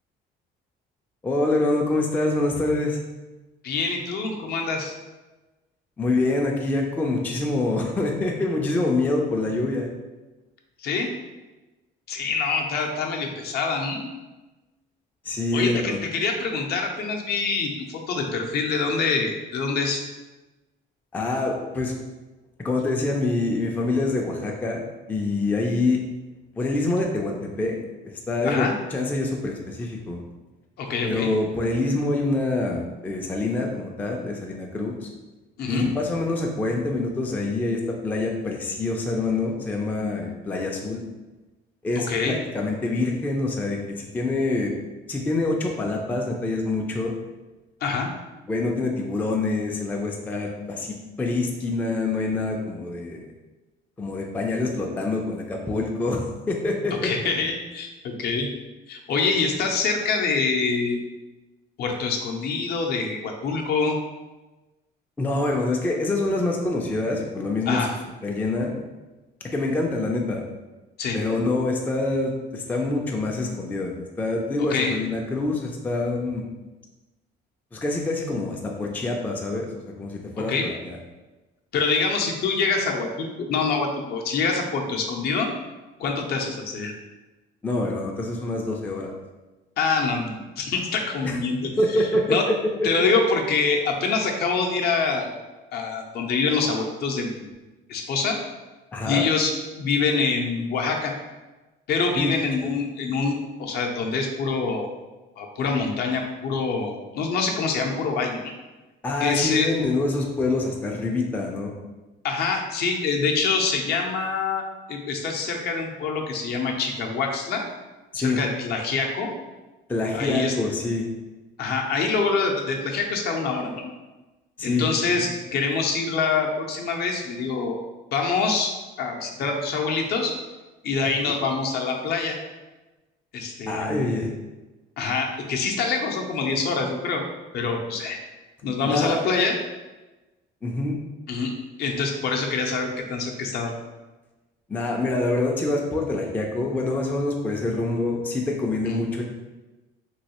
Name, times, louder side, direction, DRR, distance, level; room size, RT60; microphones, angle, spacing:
voice 1, 1.2-3.0 6.0-9.9 15.2-16.0 21.1-21.9 22.6-24.8 25.1-26.0 26.6-27.8 28.0-30.2 31.0-35.1 35.7-41.0 41.8-44.7 45.1-47.2 48.5-53.3 54.0-57.1 65.2-67.9 68.2-68.7 69.5-70.4 71.1-76.4 77.7-81.0 87.6-89.1 91.2-91.4 91.8-92.5 92.8-92.9 98.9-99.2 102.2-102.3 109.0-111.7 118.1-118.4 119.9-121.1 124.6-124.8 125.1-125.2 131.2-131.3 133.7-134.3 138.9-139.2 140.6-141.0 144.7-149.2, left 2 dB, 10° left, 0 dB, 0.3 m, -26 dB
voice 2, 3.6-4.9 10.8-11.1 12.1-14.1 15.5-20.0 28.4-28.7 30.8-31.3 35.6-35.9 42.1-42.4 47.8-48.1 57.0-58.5 58.9-61.0 61.8-64.0 67.7-67.9 71.0-71.2 74.7-75.0 80.5-80.7 81.7-85.5 86.0-86.9 89.8-91.6 91.9-92.5 92.8-95.3 95.7-97.5 97.9-98.4 99.0-101.1 101.9-104.9 105.4-108.5 109.2-109.7 112.2-114.6 114.9-117.6 118.1-119.3 120.1-120.5 121.6-123.9 124.6-127.8 128.1-128.7 129.0-130.3 130.8-132.4 133.3-134.1 135.0-137.2 137.5-138.2 138.6-139.6 141.3-141.5 141.8-143.7 148.9-149.0, left 4 dB, 60° left, 1 dB, 0.5 m, -25 dB
3.0 x 2.7 x 2.9 m, 1.1 s
cardioid pair, 130°, 19 cm